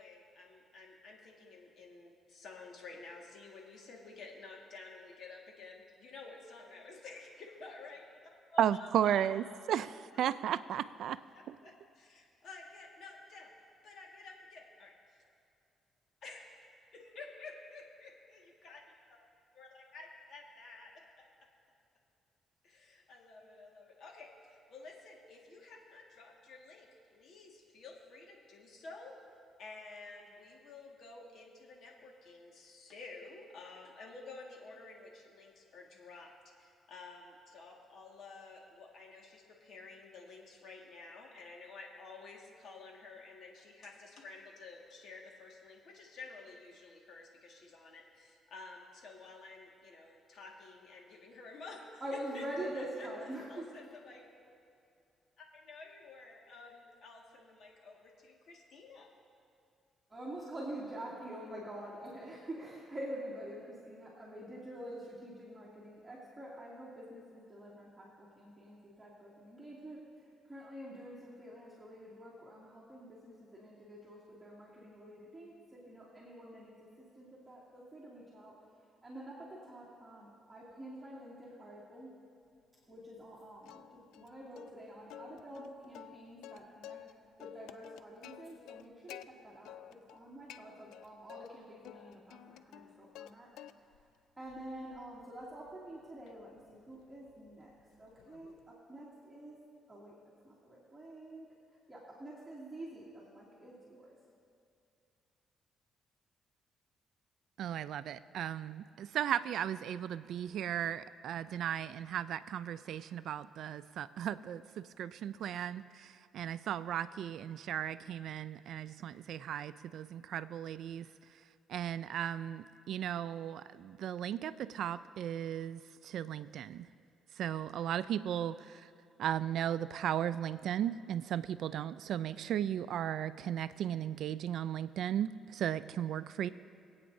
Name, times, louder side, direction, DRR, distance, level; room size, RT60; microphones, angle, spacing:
voice 1, 0.0-8.0 8.5-9.3 11.3-13.5 13.8-14.9 16.2-16.4 16.9-18.8 19.1-19.2 19.5-20.9 21.2-21.3 22.6-29.1 29.6-36.3 36.6-52.0 52.3-52.4 52.7-53.1 53.5-54.2 55.4-59.1, left 3 dB, 65° left, -1 dB, 1.9 m, -51 dB
voice 2, 8.6-9.9 10.2-11.2 11.5-11.6 107.6-121.1 121.7-126.9 127.4-128.8 129.2-136.5, right 10 dB, 75° right, 15 dB, 0.4 m, -35 dB
voice 3, 52.0-53.7 60.1-76.9 77.2-78.5 79.0-82.1 82.9-87.0 87.4-89.8 90.1-93.5 94.4-97.7 98.0-99.6 99.9-100.1 100.4-101.5 101.9-104.2, right 1 dB, 10° right, -8 dB, 2.5 m, -47 dB
Plucked string instrument, 83.6-84.3 84.6-84.7 85.1-87.1 87.4-89.2 89.6-90.2 90.5-91.5 91.8-93.3 93.6-94.1 94.5-98.7, left 11 dB, 90° left, 0.3 m, -52 dB
23.5 x 8.7 x 2.7 m, 2.5 s
cardioid pair, 90°, 0 cm